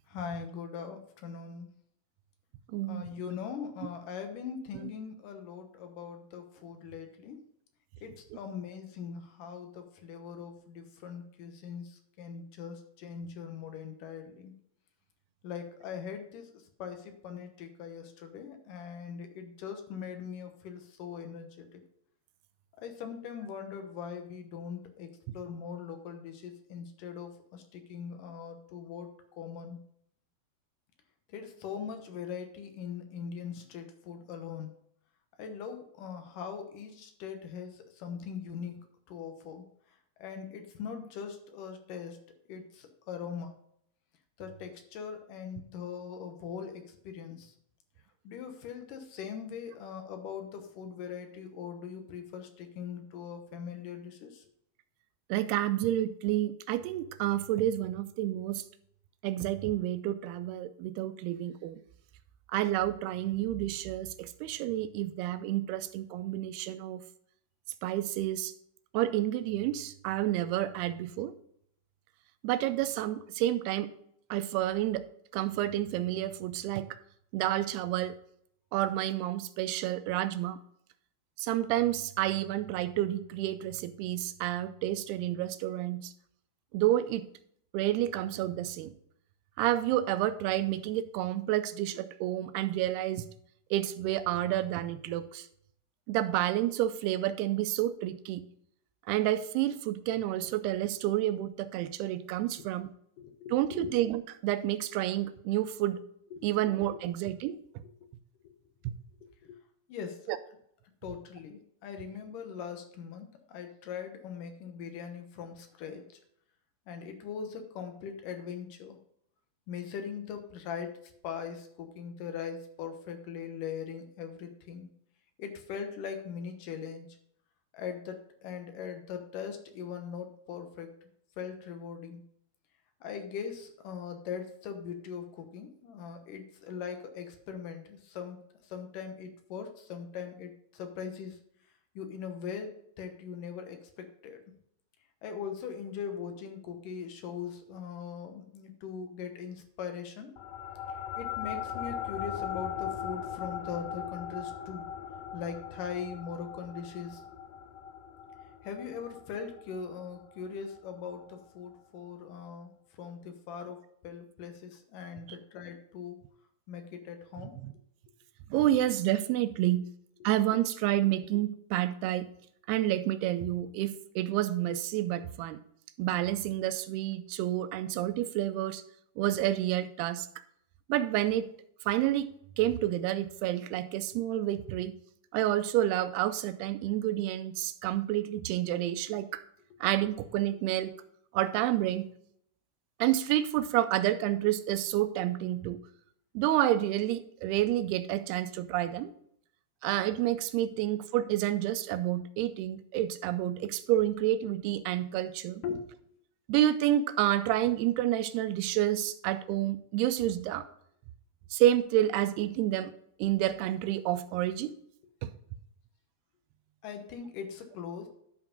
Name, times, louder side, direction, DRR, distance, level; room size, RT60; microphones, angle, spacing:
voice 1, 0.1-1.7 2.9-7.4 8.0-14.5 15.4-21.8 22.8-29.8 31.3-34.7 35.4-38.8 39.1-39.7 40.2-42.2 42.5-43.5 44.4-47.5 48.2-54.4 103.2-103.9 106.3-106.5 107.1-107.2 107.8-107.9 108.4-108.5 109.4-109.6 109.9-110.3 111.0-116.0 116.9-119.0 119.7-121.0 121.2-124.9 125.4-127.1 127.7-130.9 131.4-132.2 133.0-141.4 142.0-144.4 145.2-150.3 150.9-154.9 155.3-157.2 158.6-162.7 163.0-166.2 166.7-167.5 170.2-170.3 200.8-200.9 205.6-205.8 216.8-218.1, left 7 dB, 70° left, 6 dB, 2.4 m, -41 dB
voice 2, 2.7-3.1 4.8-4.9 55.3-58.6 59.2-61.8 62.5-67.0 67.8-68.5 68.9-71.4 72.4-73.9 74.3-75.1 75.3-76.9 77.3-78.2 78.7-80.6 81.4-86.1 86.7-87.3 87.7-88.9 89.6-93.3 93.7-95.5 96.1-98.5 99.1-102.9 103.5-106.0 106.4-107.6 108.9-109.0 110.3-110.4 167.6-167.7 168.5-169.9 170.2-172.3 172.7-175.6 176.0-178.8 179.2-180.3 180.9-181.5 181.9-182.3 182.6-184.9 185.3-189.4 189.8-190.9 191.3-192.1 193.0-195.8 196.4-199.1 199.8-205.6 206.5-210.7 211.5-212.9 213.2-214.8 215.2-215.3, right 13 dB, 85° right, 12 dB, 2.6 m, -29 dB
sound 1, 150.4-161.2, left 9 dB, 90° left, 1.9 m, -39 dB
11.5 x 4.9 x 5.2 m, 0.69 s
omnidirectional pair, 4.6 m